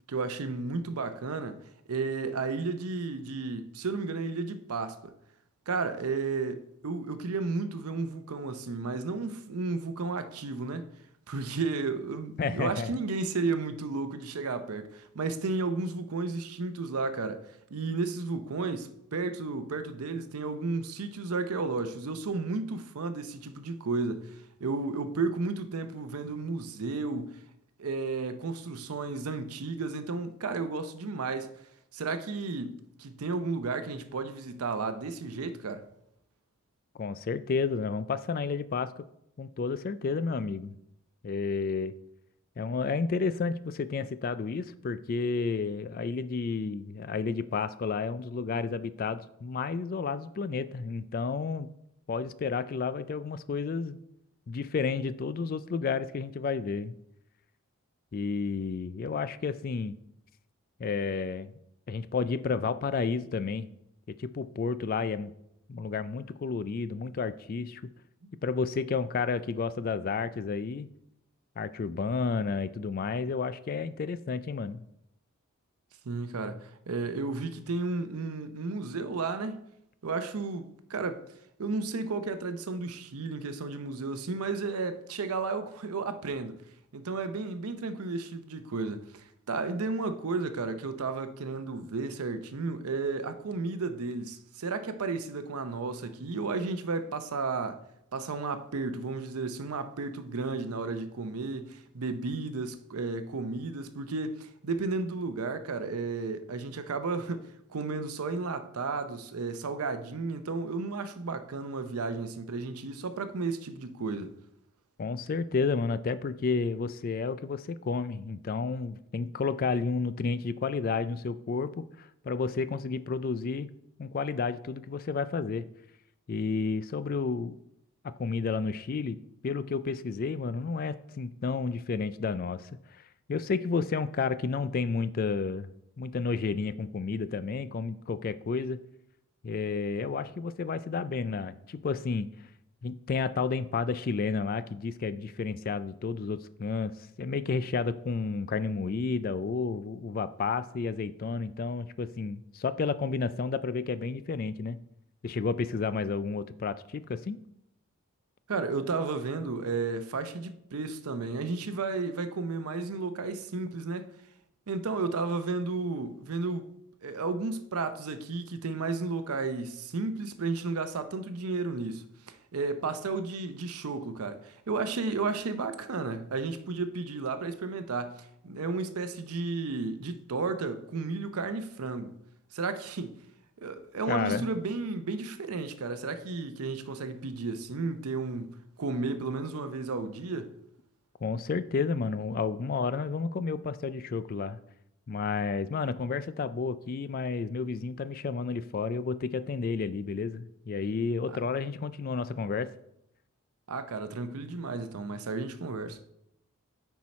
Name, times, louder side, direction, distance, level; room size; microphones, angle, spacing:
voice 1, 0.1-1.6 1.9-5.1 5.7-10.9 11.3-27.4 27.8-31.5 31.9-35.8 76.1-79.6 80.0-81.3 81.6-86.6 86.9-97.8 98.1-114.4 158.5-164.1 164.7-166.7 167.0-182.2 182.5-183.2 183.6-190.5 201.3-201.4 203.7-206.0, right 3 dB, 80° right, 0.6 m, -33 dB
voice 2, 12.4-12.9 37.0-38.9 39.4-40.8 41.2-41.9 42.6-51.7 52.1-54.0 54.5-56.9 58.1-60.0 60.8-61.5 61.9-63.7 64.1-65.3 65.7-67.9 68.4-70.9 71.6-74.8 115.0-123.7 124.0-125.6 126.3-127.6 128.0-133.0 133.3-135.7 136.0-138.8 139.4-142.3 142.8-154.8 155.2-157.4 184.1-184.5 191.2-194.6 195.1-202.7, left 4 dB, 40° left, 0.3 m, -31 dB
9.5 x 4.6 x 4.2 m
head